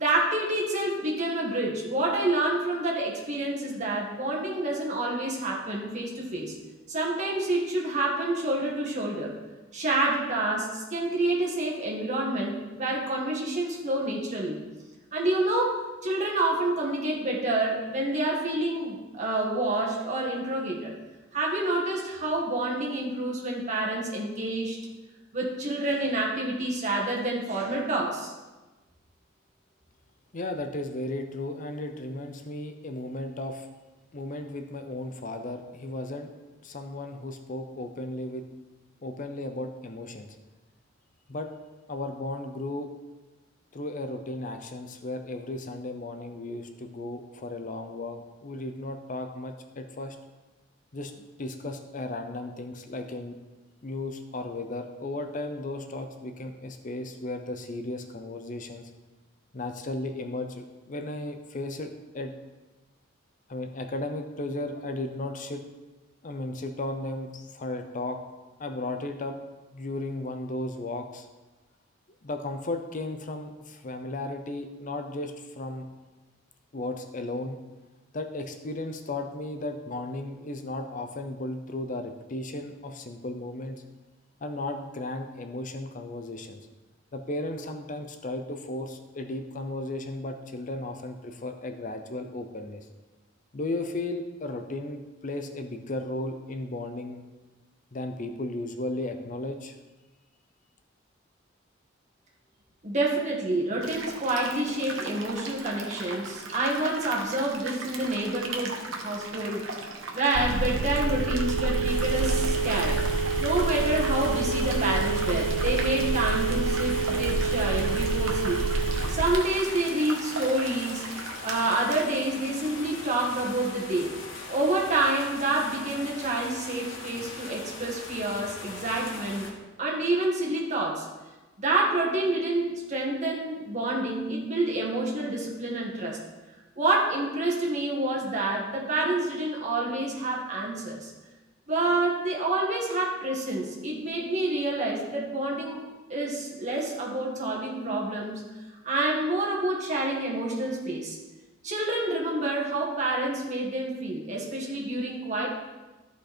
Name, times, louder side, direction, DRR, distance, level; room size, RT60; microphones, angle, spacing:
voice 1, 0.0-6.5 6.9-9.3 9.7-14.6 15.1-20.9 21.3-24.8 25.3-28.3 102.8-109.7 110.1-113.0 113.4-118.6 119.1-121.1 121.4-124.1 124.5-129.5 129.8-131.1 131.6-136.2 136.8-141.1 141.7-145.8 146.1-148.4 148.8-151.2 151.6-155.5, right 2 dB, 35° right, -2 dB, 2.0 m, -28 dB
voice 2, 30.3-33.7 34.1-36.3 36.6-38.4 39.0-40.3 41.3-41.5 41.9-42.9 43.7-50.2 50.9-51.1 51.4-53.4 53.8-58.9 59.5-62.3 63.5-65.6 66.2-68.2 68.6-69.4 69.7-71.3 72.2-75.9 76.7-77.6 78.1-83.8 84.4-86.6 87.1-92.9 93.5-97.2 97.9-99.7, left 2 dB, 40° left, 6 dB, 0.7 m, -35 dB
sound 1, 103.8-122.1, right 3 dB, 90° right, 1.3 m, -38 dB
Telephone, 110.3-119.3, right 3 dB, 70° right, 0.5 m, -27 dB
sound 2, 111.9-129.5, left 2 dB, 90° left, 2.0 m, -41 dB
13.5 x 5.2 x 4.4 m, 1.2 s
head